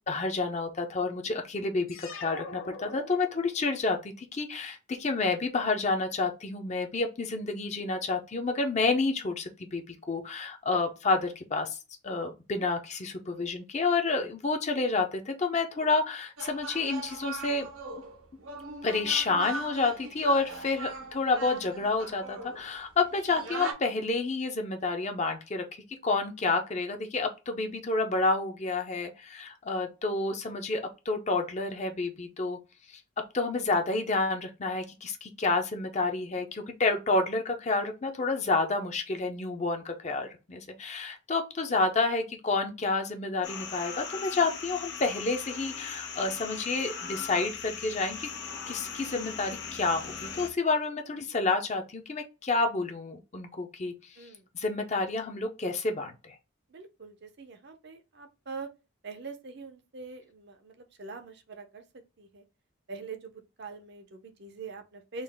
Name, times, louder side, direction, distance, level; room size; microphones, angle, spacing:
voice 1, 0.1-11.8 12.0-17.7 18.8-32.6 32.9-48.3 48.7-54.3 54.5-56.4, left 3 dB, 35° left, 0.5 m, -29 dB
sound 1, 1.9-3.7, left 4 dB, 80° left, 0.6 m, -43 dB
sound 2, 16.4-23.7, right 3 dB, 80° right, 0.9 m, -40 dB
sound 3, 43.4-50.5, left 6 dB, 55° left, 0.9 m, -39 dB
voice 2, 54.2-54.5 56.7-58.7 59.0-62.4 62.9-65.2, right 4 dB, 55° right, 0.6 m, -44 dB
3.9 x 2.4 x 3.5 m
head